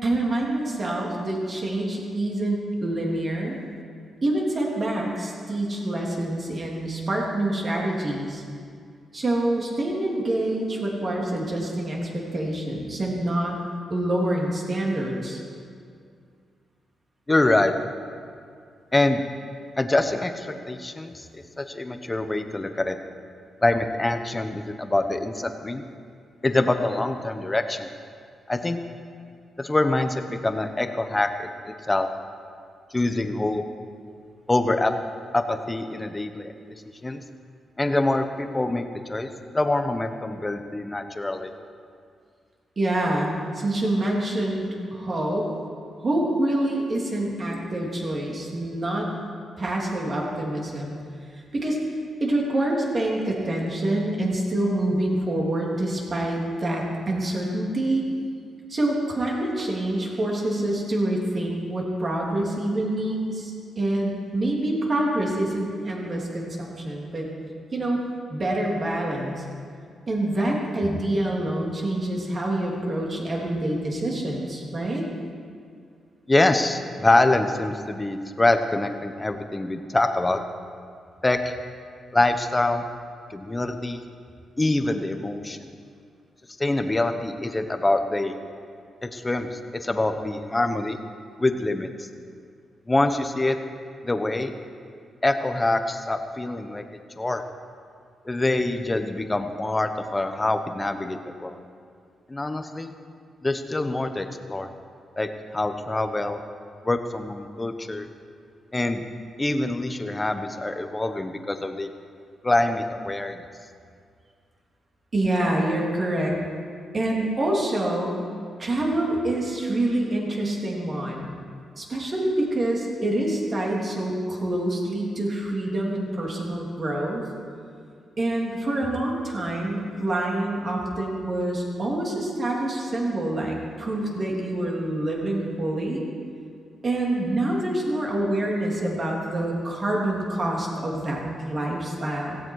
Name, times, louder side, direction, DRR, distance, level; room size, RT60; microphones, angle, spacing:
voice 1, 0.0-3.6 4.2-8.4 9.1-13.6 13.9-15.4 42.8-45.5 46.0-49.1 49.6-50.9 51.5-51.8 52.2-58.0 58.7-67.3 67.7-68.0 68.3-69.4 70.1-75.0 115.1-116.3 116.9-118.2 118.6-121.3 121.7-127.2 128.2-136.0 136.8-142.4, right 1 dB, 35° right, -2 dB, 3.1 m, -26 dB
voice 2, 17.3-17.7 18.9-19.2 19.8-23.0 23.6-25.8 26.4-27.9 28.5-28.8 29.6-32.1 32.9-33.6 34.5-34.9 35.3-36.5 37.0-37.2 37.8-41.5 76.3-80.4 81.2-81.5 82.1-82.8 83.3-84.0 84.6-85.7 86.6-88.4 89.0-91.0 91.4-91.9 92.9-93.6 94.0-94.5 95.2-97.4 98.2-101.6 102.3-102.9 103.4-104.7 105.2-106.4 106.8-108.1 108.7-109.0 109.4-111.9 112.4-113.5, left 2 dB, 15° left, 7 dB, 1.0 m, -25 dB
17.0 x 16.5 x 4.8 m, 2.2 s
cardioid pair, 130°, 0 cm